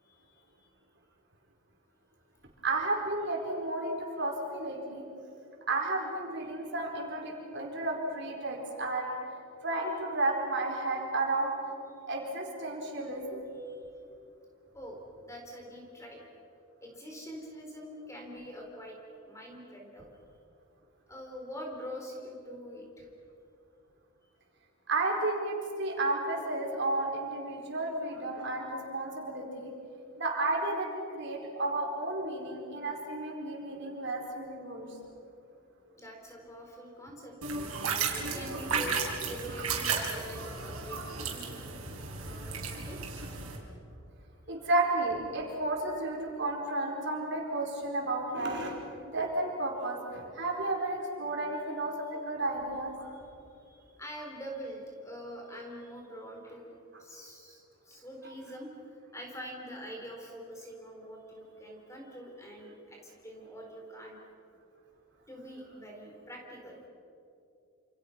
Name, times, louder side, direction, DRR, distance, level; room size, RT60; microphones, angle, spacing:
voice 1, 0.0-0.7 11.9-12.0 13.6-13.9 14.7-16.2 16.8-19.0 19.2-20.1 21.1-23.1 36.0-37.4 38.2-41.6 42.2-43.1 53.1-53.3 53.6-56.7 57.0-58.7 59.1-64.2 65.3-66.8, equal, 15° left, 0 dB, 3.9 m, -45 dB
voice 2, 2.6-5.1 5.7-9.2 9.6-11.5 12.1-13.4 24.9-29.7 30.2-34.9 44.5-48.8 49.1-53.1, right 2 dB, 50° right, 0 dB, 4.6 m, -32 dB
sound 1, 37.4-43.6, right 5 dB, 85° right, 5.0 m, -34 dB
28.5 x 28.0 x 6.0 m, 2.7 s
head